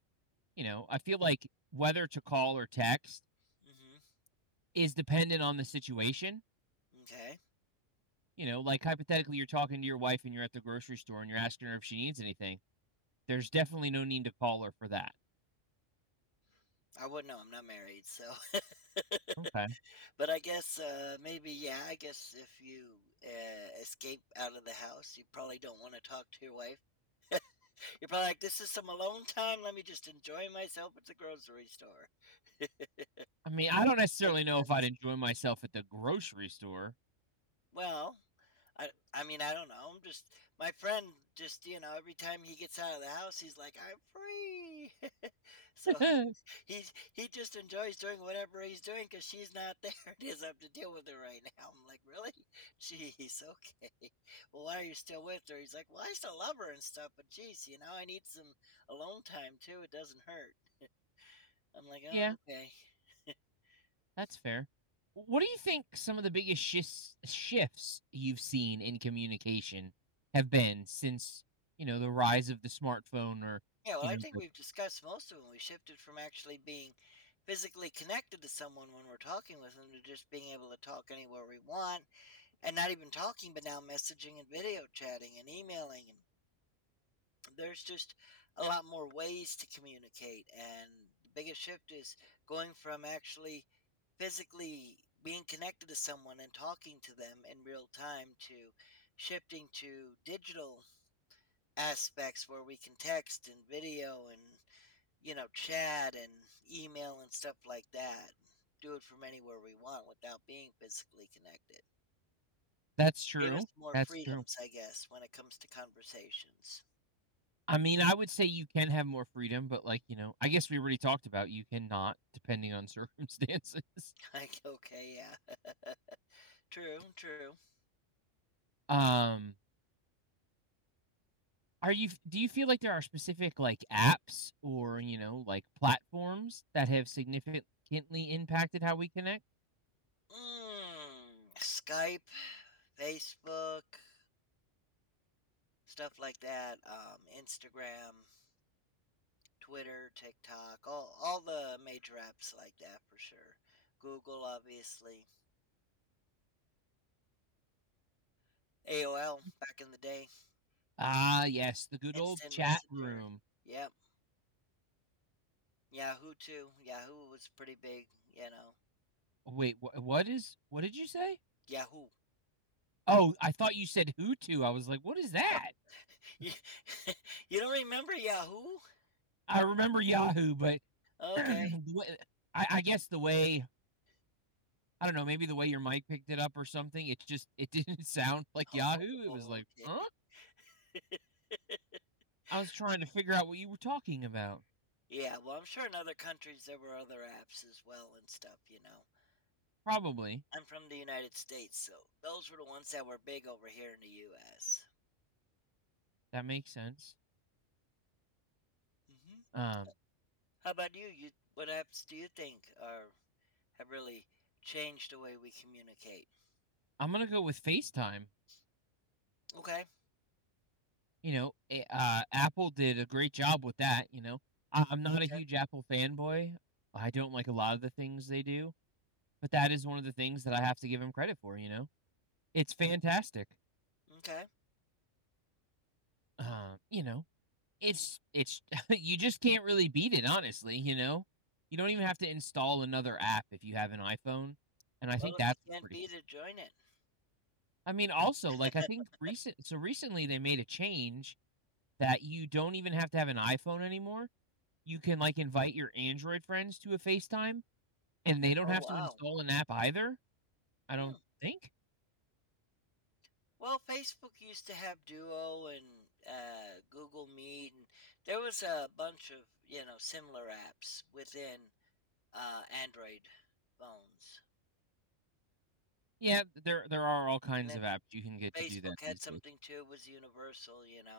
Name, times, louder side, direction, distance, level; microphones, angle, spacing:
voice 1, 0.6-1.4 1.7-3.2 4.7-6.4 8.4-12.6 13.3-15.1 19.5-19.7 33.5-36.9 45.9-46.3 62.1-62.4 64.2-64.7 65.2-69.9 70.3-71.4 71.8-73.6 74.0-74.2 113.0-113.7 113.9-114.4 117.7-122.1 122.5-124.1 128.9-129.5 131.8-137.6 137.9-139.4 161.0-163.4 169.5-171.4 173.1-175.7 179.5-180.8 181.4-182.2 182.5-183.7 185.0-190.1 192.5-194.6 199.9-200.4 206.3-207.1 209.5-209.9 217.0-218.3 221.2-224.4 224.7-226.6 226.9-228.7 229.5-231.9 232.5-233.4 236.4-237.2 237.8-241.2 241.7-244.5 245.0-245.5 247.9-251.3 252.0-254.3 254.9-257.6 258.2-260.2 260.9-261.1 261.4-261.6 276.2-279.0 279.3-279.4, right 1 dB, 30° right, 0.6 m, -34 dB
voice 2, 3.6-4.1 6.9-7.4 16.9-26.8 27.2-32.7 33.0-33.3 34.2-34.7 37.7-46.1 46.5-60.5 61.2-62.9 63.3-63.4 63.7-63.8 73.8-86.2 87.4-93.6 94.2-101.0 101.3-101.4 101.8-108.5 108.8-111.8 113.4-116.8 124.2-127.7 140.3-144.2 145.9-148.4 149.6-155.2 158.8-160.5 162.1-163.2 163.7-163.9 165.9-168.1 168.4-168.7 171.7-172.1 175.5-175.6 175.9-179.0 181.2-181.8 188.7-190.1 190.3-190.9 191.7-191.8 192.5-192.8 195.1-199.0 200.5-204.9 209.1-209.4 209.8-209.9 210.6-211.3 211.6-213.1 213.8-214.2 214.6-216.2 218.5-218.6 219.5-219.9 225.3-225.4 234.1-234.5 245.2-245.4 245.7-246.7 248.5-248.9 258.6-259.2 261.0-261.2 263.6-271.7 272.3-273.4 273.8-274.4 277.6-277.8 278.5-281.1, left 3 dB, 55° left, 2.7 m, -44 dB
omnidirectional pair, 1.3 m